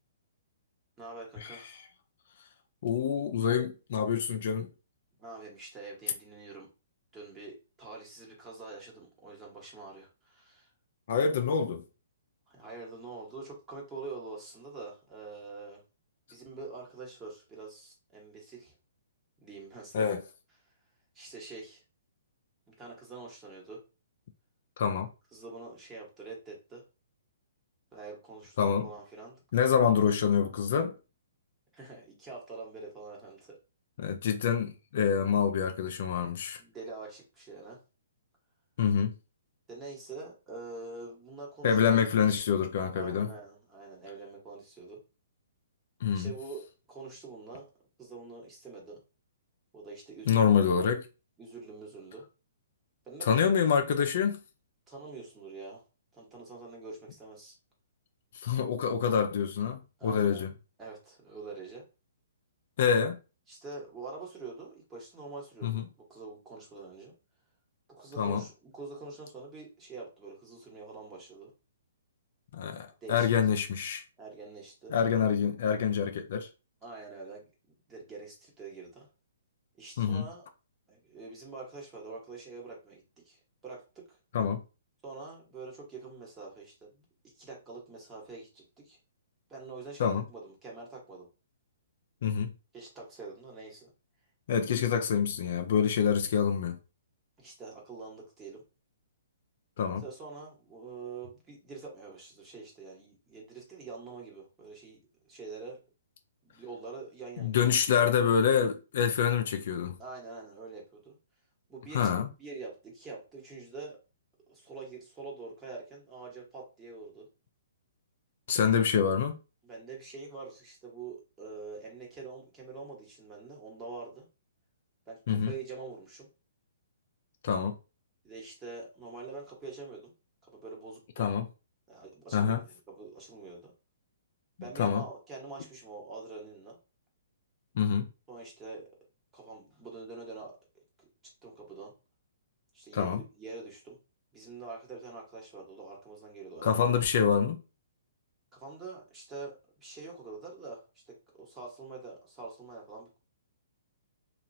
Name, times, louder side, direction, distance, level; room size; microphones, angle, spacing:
voice 1, 1.0-1.8 5.2-6.7 7.1-10.7 12.5-15.8 16.3-18.7 19.4-20.2 21.1-21.8 22.7-23.8 25.3-26.8 27.9-29.4 31.7-33.6 36.0-37.8 39.7-42.0 42.9-45.0 46.1-47.7 48.0-49.0 49.7-50.6 51.4-52.3 53.0-53.5 54.9-55.8 56.1-57.5 60.0-60.5 60.8-61.8 63.5-65.8 66.1-67.1 67.9-71.5 73.0-73.4 74.2-74.9 76.8-77.5 77.9-79.1 79.8-80.5 80.9-83.4 83.6-84.2 85.0-87.0 87.3-89.0 89.5-91.3 92.7-93.9 97.4-98.6 100.0-105.8 106.4-107.8 110.0-111.2 111.7-112.1 112.4-114.0 114.5-117.3 119.6-124.3 125.1-126.3 128.2-130.1 130.4-131.3 131.9-133.7 134.6-136.8 138.3-138.9 139.3-140.6 141.4-141.9 142.7-144.0 144.3-147.0 148.6-153.2, right 3 dB, 15° right, 1.3 m, -45 dB
voice 2, 2.8-4.7 11.1-11.8 19.9-20.2 24.8-25.1 28.6-28.9 29.5-30.9 34.0-36.6 38.8-39.1 41.6-43.3 46.0-46.3 50.3-51.1 53.2-54.4 58.3-60.5 62.8-63.2 65.6-65.8 68.2-68.4 72.5-74.0 74.9-76.5 80.0-80.3 84.3-84.6 90.0-90.2 92.2-92.5 94.5-96.8 99.8-100.0 107.4-110.0 111.9-112.3 118.5-119.4 125.3-125.5 127.4-127.8 131.2-131.5 132.3-132.6 134.8-135.0 137.8-138.1 142.9-143.2 146.6-147.6, left 7 dB, 55° left, 0.4 m, -26 dB
2.9 x 2.4 x 2.7 m
hypercardioid pair, 145°, 0 cm